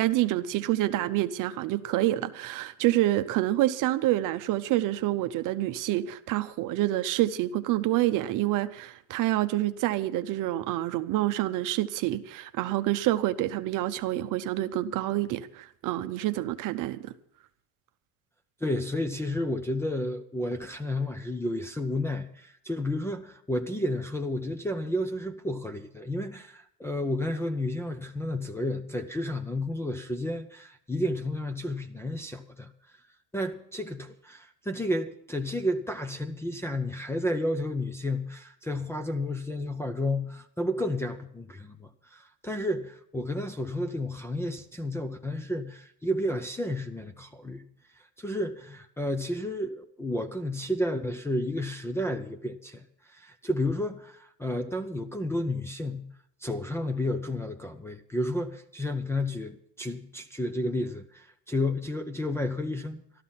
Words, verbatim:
干净整齐出现在大家面前，好像就可以了。就是可能会相对于来说，确实说，我觉得女性她活着的事情会更多一点，因为她要就是在意的这种啊、呃、容貌上的事情，然后跟社会对她们要求也会相对更高一点。嗯、你是怎么看待的呢？对，所以其实我觉得我的看待方法是有一丝无奈，就是比如说我第一点就说的，我觉得这样的要求是不合理的，因为，呃，我刚才说女性要承担的责任，在职场能工作的时间，一定程度上就是比男人小的，那这个同，那这个在这个大前提下，你还在要求女性再花这么多时间去化妆，那不更加不公平了吗？但是我刚才所说的这种行业性，在我看来是一个比较现实面的考虑。就是呃，其实我更期待的是一个时代的一个变迁，就比如说，呃，当有更多女性走上了比较重要的岗位，比如说，就像你刚才举举举举的这个例子，这个这个这个外科医生，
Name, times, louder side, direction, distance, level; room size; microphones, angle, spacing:
voice 1, 0.0-17.1, right 15 dB, 50° right, 0.7 m, -27 dB
voice 2, 18.6-32.7 33.3-47.6 48.2-56.1 56.4-63.0, left 1 dB, 5° left, 0.5 m, -31 dB
13.0 x 12.0 x 5.7 m
cardioid pair, 140°, 42 cm